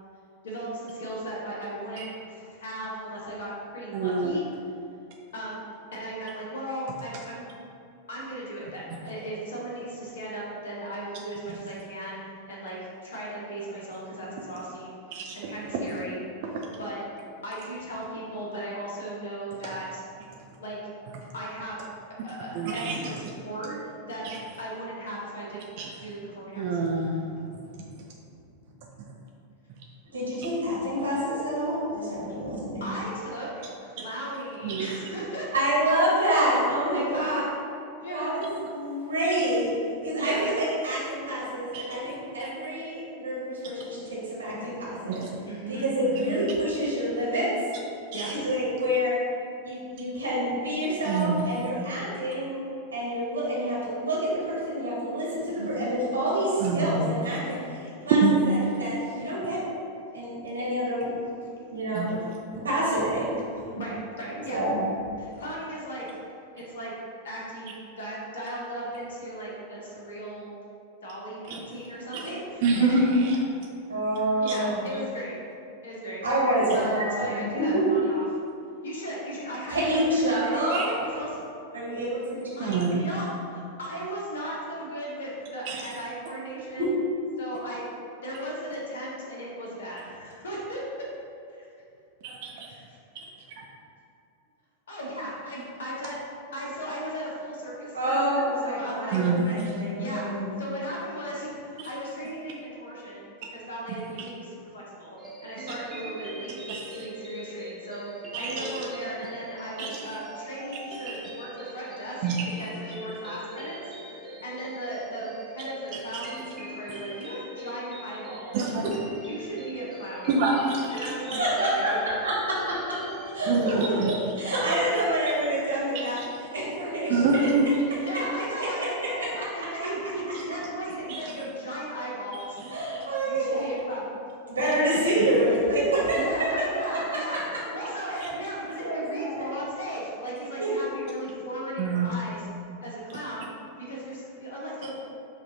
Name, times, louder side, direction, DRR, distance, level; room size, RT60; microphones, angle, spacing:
voice 1, 0.4-4.4 5.3-5.6 5.9-7.5 8.1-15.0 15.3-16.2 16.8-17.0 17.4-20.1 20.6-20.8 21.3-21.8 22.2-24.2 24.6-26.8 32.8-33.5 33.8-35.5 36.9-37.3 38.0-38.4 40.2-40.4 45.4-46.4 48.1-48.5 55.3-55.7 59.4-59.8 63.7-64.6 65.2-66.1 66.5-66.9 67.2-70.5 71.0-73.0 74.4-75.4 75.8-76.2 76.7-78.2 78.8-80.7 81.0-81.4 82.6-87.0 87.4-87.8 88.2-90.8 91.6-91.7 92.7-93.0 94.9-96.2 96.5-99.6 100.0-100.2 100.6-106.6 106.9-108.1 108.3-113.8 114.4-118.6 119.2-120.3 120.9-122.1 128.0-132.6 133.2-134.0 136.1-137.4 137.7-142.5 142.8-143.5 143.8-145.0, right 1 dB, 65° left, -4 dB, 1.2 m, -36 dB
voice 2, 3.9-4.4 11.5-11.6 15.1-15.5 22.5-23.0 24.2-24.4 25.8-25.9 26.6-27.2 27.8-27.9 34.0-34.1 34.6-35.0 41.7-41.9 45.1-45.3 48.1-48.3 51.1-51.4 56.6-57.1 58.1-58.6 61.9-62.1 71.5-71.6 72.1-72.2 72.6-73.4 74.5-74.6 80.7-80.9 82.6-83.0 85.7-85.8 92.2-92.7 93.2-93.3 93.6-93.7 99.1-99.6 106.7-106.8 108.3-108.8 109.8-110.1 112.2-112.4 118.5-119.0 120.3-121.4 123.5-124.2 125.9-126.3 127.1-127.8 131.1-131.2 132.6-132.7 141.8-142.1, right 3 dB, 50° right, -1 dB, 0.4 m, -26 dB
voice 3, 30.1-32.8 35.5-37.4 38.1-39.7 40.0-45.2 45.7-47.5 48.3-49.2 49.6-52.6 52.9-58.2 58.5-59.6 60.1-61.2 61.7-62.3 62.5-63.3 64.3-64.7 73.9-74.8 76.2-77.9 79.7-80.9 81.7-82.6 86.8-86.9 97.9-100.5 121.4-123.0 123.3-124.0 124.3-126.2 126.5-127.5 128.8-128.9 129.1-129.3 132.7-133.7 134.5-136.2 138.2-138.3 138.8-139.4 140.6-140.9, right 1 dB, 75° right, -6 dB, 1.3 m, -27 dB
sound 1, 105.2-123.5, right 1 dB, 10° right, 1.0 m, -41 dB
5.3 x 2.6 x 3.9 m, 2.6 s
figure-of-eight pair, 90°, 0 cm